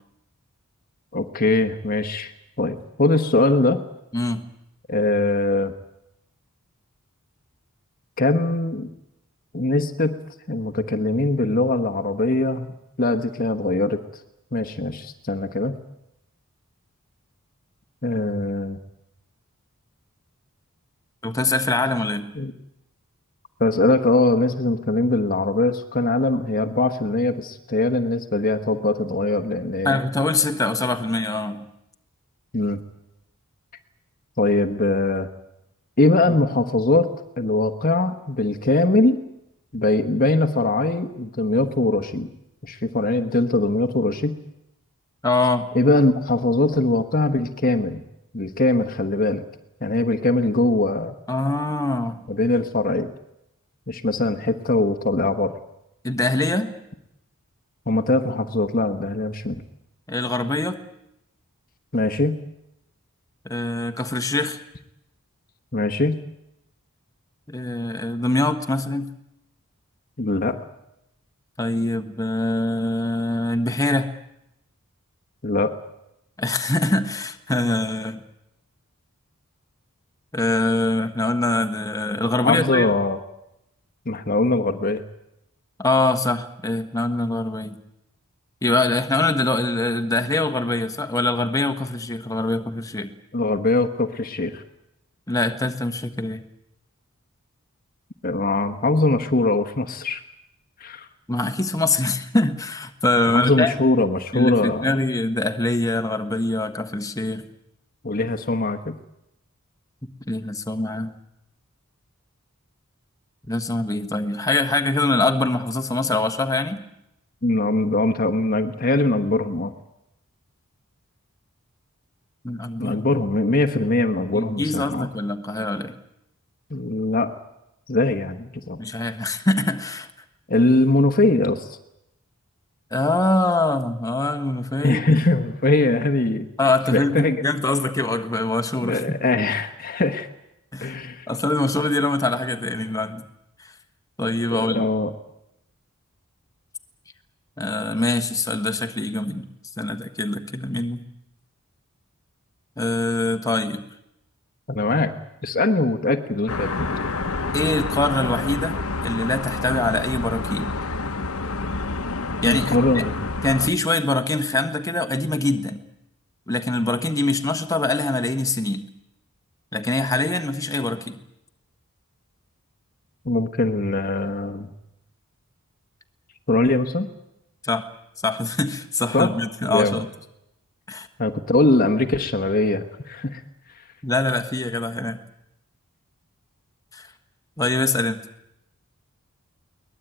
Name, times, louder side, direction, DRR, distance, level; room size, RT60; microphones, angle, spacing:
voice 1, 1.1-2.3 2.6-3.8 4.9-5.7 8.2-8.9 9.5-10.1 10.5-14.0 14.5-15.7 18.0-18.8 22.4-22.5 23.6-30.0 32.5-32.8 34.4-35.3 36.0-37.1 37.4-39.2 39.7-42.3 42.6-44.3 45.7-48.0 48.3-49.4 49.8-51.1 52.3-53.1 53.9-55.5 57.9-59.6 61.9-62.4 65.7-66.2 70.2-70.6 75.4-75.7 82.3-83.2 84.1-85.0 93.3-94.6 98.2-100.2 100.8-101.1 103.3-105.0 108.0-109.0 117.4-119.7 122.8-125.1 126.7-127.3 127.9-128.8 130.5-131.7 134.8-136.5 136.9-137.4 138.8-140.3 140.8-141.3 144.5-145.1 154.7-155.1 155.4-157.0 162.4-163.3 173.2-174.7 176.5-177.1 179.1-179.3 179.6-180.0 181.2-183.4, left 2 dB, 40° left, 7 dB, 1.2 m, -21 dB
voice 2, 4.1-4.4 21.2-22.3 29.8-31.6 45.2-45.7 51.3-52.2 56.0-56.7 60.1-60.8 63.4-64.6 67.5-69.1 71.6-74.1 76.4-78.2 80.3-82.9 85.8-87.8 88.6-93.1 95.3-96.4 101.3-103.7 104.3-107.4 110.3-111.1 113.5-116.8 122.4-123.0 124.3-126.0 128.8-130.1 132.9-135.0 136.6-139.2 140.7-141.0 141.3-143.2 143.6-143.7 144.2-144.9 147.6-149.5 149.8-151.0 152.8-153.8 157.5-158.8 159.0-160.7 162.4-163.0 163.4-165.8 166.5-168.8 169.7-171.2 177.6-177.8 178.2-180.0 180.9-181.1 184.0-185.2 186.9-187.1 187.6-188.2, left 2 dB, 15° left, 8 dB, 1.3 m, -23 dB
sound 1, 156.5-163.7, left 3 dB, 75° left, 1.2 m, -28 dB
22.5 x 19.5 x 9.1 m, 0.84 s
head